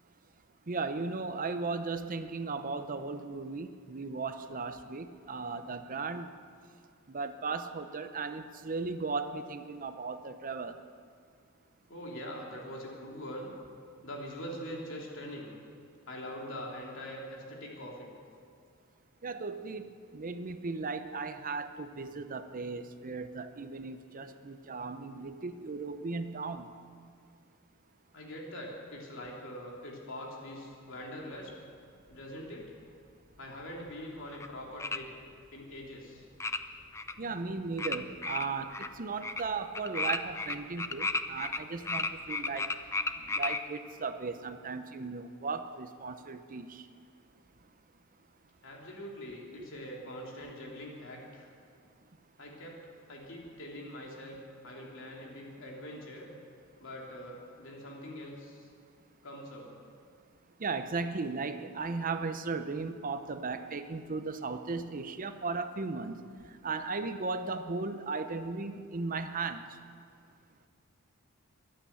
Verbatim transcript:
Yeah, you know, I was just thinking about the old movie we watched last week, uh, The Grand Budapest Hotel, and it's really got me thinking about the travel. Oh, yeah, that was a good one. The visuals were just stunning. I loved the entire aesthetic of it. Yeah, totally. It made me feel like I had to visit the place where the even if just be charming little European town. I get that. It's like uh, it sparks this wanderlust, doesn't it? I haven't been on a proper trip in ages. Yeah, me neither. Uh, it's not the for lack of renting to. Uh, I just want to feel like like it's the way. Sometimes you know, work responsibilities. Absolutely, it's a constant juggling act. I kept I keep telling myself I will plan a big adventure, but uh, then something else comes up. Yeah, exactly. Like I have a sort of dream of the backpacking through the Southeast Asia for a few months, and I we got the whole itinerary in my hands.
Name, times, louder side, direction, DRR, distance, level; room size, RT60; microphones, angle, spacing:
voice 1, 0.7-6.3 7.1-10.7 19.2-26.7 37.2-42.7 43.3-46.8 60.6-66.2 66.6-69.6, right 4 dB, 40° right, 9 dB, 0.7 m, -36 dB
voice 2, 11.9-13.5 14.0-15.5 16.1-18.1 24.1-24.3 28.1-31.5 32.1-32.6 33.4-35.1 35.5-36.2 48.6-51.5 52.4-52.7 53.1-56.3 56.8-58.7 59.2-59.7, equal, 65° left, -2 dB, 3.3 m, -43 dB
sound 1, 34.3-34.5 34.8-35.0 36.4-36.6 36.9-37.1 37.8-38.0 38.2-38.9 39.2-39.4 39.7-41.6 41.8-43.6, left 3 dB, 15° left, 0.6 m, -33 dB
23.0 x 8.8 x 7.0 m, 2.2 s
head